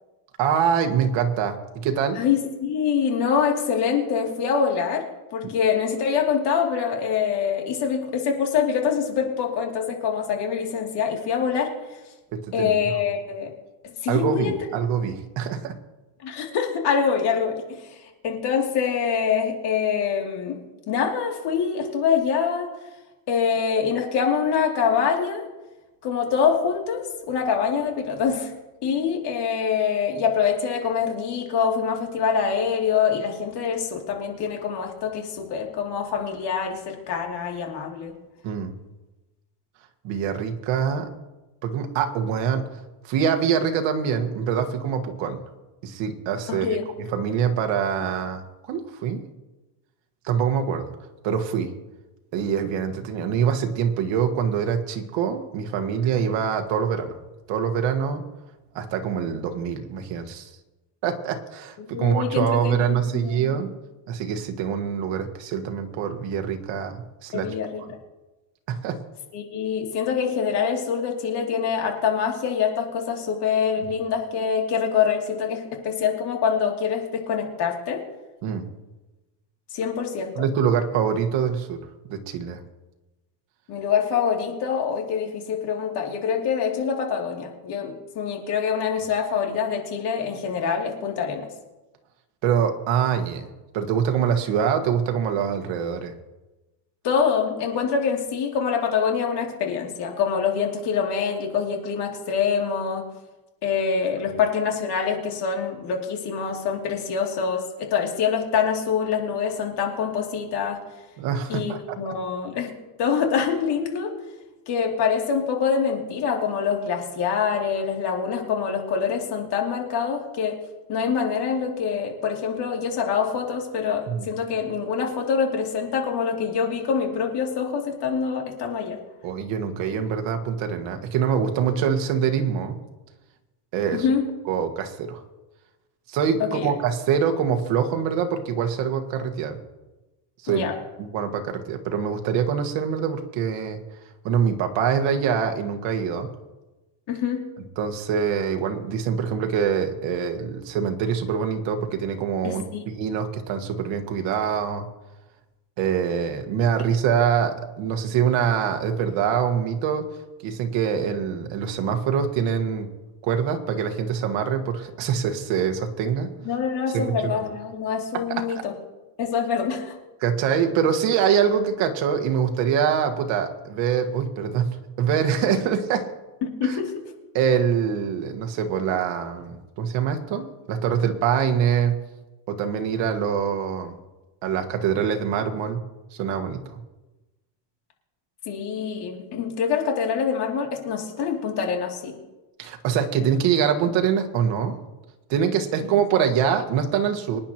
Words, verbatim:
Ay, me encanta. ¿Y qué tal? Ay, sí, no, excelente. Fui a volar porque no sé si te había contado, pero eh, hice mi- ese curso de piloto hace súper poco, entonces como saqué mi licencia y fui a volar. Entretenido. Eh, sí, es Algo muy vi, entretenido. algo vi. Algo vi, algo vi. Entonces, em, nada, fui, estuve allá eh, y nos quedamos en una cabaña, como todos juntos, una cabaña de pilotos. Y, eh, y aproveché de comer rico, fuimos a festival aéreo y la gente del sur también tiene como esto que es súper como familiar y cercana y amable. Mm, Villarrica. ¿Por qué? Ah, bueno. Fui a Villarrica también. En verdad fui como a Pucón. Y sí, Ok. hace con mi familia para. ¿Cuándo fui? Tampoco me acuerdo. Pero fui. Y es bien entretenido. No iba hace tiempo. Yo cuando era chico, mi familia iba todos los veranos. Todos los veranos hasta como el dos mil, imagínate. Fui como Uy, qué ocho veranos entretenido. seguidos. Así que sí, tengo un lugar especial también por Villarrica De slash Pucón. Villarrica. Sí, siento que en general el sur de Chile tiene harta magia y hartas cosas súper lindas que, que recorrer. Siento que es especial como cuando quieres desconectarte, Mm. cien por ¿Cuál es tu ciento. lugar favorito del sur de Chile? Mi lugar favorito, uy, qué difícil pregunta. Yo creo que de hecho es la Patagonia. Yo mi- creo que una de mis ciudades favoritas de Chile en general es Punta Arenas. Pero, ah, yeah. ¿Pero te gusta como la ciudad o te gusta como los alrededores? Todo, encuentro que en sí, como la Patagonia, es una experiencia, como los vientos kilométricos y el clima extremo, eh, los parques nacionales que son loquísimos, son preciosos, esto, el cielo es tan azul, las nubes son tan pompositas y como todo tan lindo que parece un poco de mentira, como los glaciares, las lagunas, como los colores son tan marcados que no hay manera en lo que, por ejemplo, yo he sacado fotos, pero siento que ninguna foto representa como lo que yo vi con mis propios ojos estando, estando allá. Oye, yo nunca he ido en verdad a Punta Arenas. Es que no me gusta mucho el senderismo. Eh, soy un Ujú. poco casero. Soy Ok, como casero, como flojo en verdad, porque igual salgo a carretear. Soy ya. bueno para carretear, pero me gustaría conocer en verdad porque, bueno, mi papá es de allá y nunca ha ido. Ujú. Entonces, igual dicen, por ejemplo, que eh, el cementerio es súper bonito porque tiene como unos Sí. pinos que están súper bien cuidados. Eh, me da risa, no sé si es una, es verdad o un mito, que dicen que el- en los semáforos tienen cuerdas para que la gente se amarre, por, se, se, se sostenga. No, no, no, Sí, eso es mucho. verdad, no, no es un mito, eso es verdad. ¿Cachai? Pero sí hay algo que cacho y me gustaría, puta, ver, uy, perdón, ver el, no sé, pues la, ¿cómo se llama esto? Las Torres del Paine, o también ir a, los a las catedrales de mármol, suena bonito. Sí, creo que las catedrales de mármol, es- no sé si están en Punta Arenas, sí. O sea, es que tienen que llegar a Punta Arenas o no. Tienen que, es como por allá, no están al sur,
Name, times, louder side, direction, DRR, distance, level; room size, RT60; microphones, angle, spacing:
voice 1, 0.4-2.2 12.3-12.9 14.1-15.7 38.4-38.7 40.0-41.1 41.6-42.6 43.1-45.4 45.8-46.8 47.1-48.4 48.7-49.2 50.2-50.8 51.2-51.7 52.3-57.2 57.5-58.2 58.7-60.5 61.0-63.7 64.1-67.5 68.7-69.0 78.4-78.7 80.3-81.8 82.1-82.6 92.4-93.5 93.7-96.1 111.2-112.0 124.1-124.3 129.2-132.8 133.7-134.1 134.5-135.2 136.1-139.6 140.4-140.6 141.0-143.8 144.2-146.3 147.8-152.6 152.9-154.9 155.8-160.1 160.4-162.9 163.2-166.3 166.9-167.3 170.2-174.7 175.0-176.1 176.6-176.8 177.3-181.9 182.5-184.0 184.4-185.8 186.2-186.8 192.6-194.8 195.3-197.4, right 7 dB, 70° right, 5 dB, 1.7 m, -24 dB
voice 2, 2.2-5.1 5.3-11.7 12.5-13.5 14.0-14.6 16.2-18.0 18.2-20.6 20.9-22.7 23.3-25.5 26.0-28.5 28.8-38.1 46.5-46.8 61.8-63.5 67.3-67.8 69.3-78.0 79.7-80.5 83.7-91.5 97.0-103.1 103.6-110.8 111.5-114.2 114.7-120.6 120.9-129.0 133.9-134.2 136.4-136.7 140.5-140.7 147.1-147.5 152.4-152.8 166.4-168.7 169.2-170.0 176.4-177.0 188.5-192.2 195.8-195.9, left 6 dB, 55° left, 1 dB, 2.9 m, -25 dB
25.5 x 10.0 x 3.0 m, 1.1 s
cardioid pair, 140°, 47 cm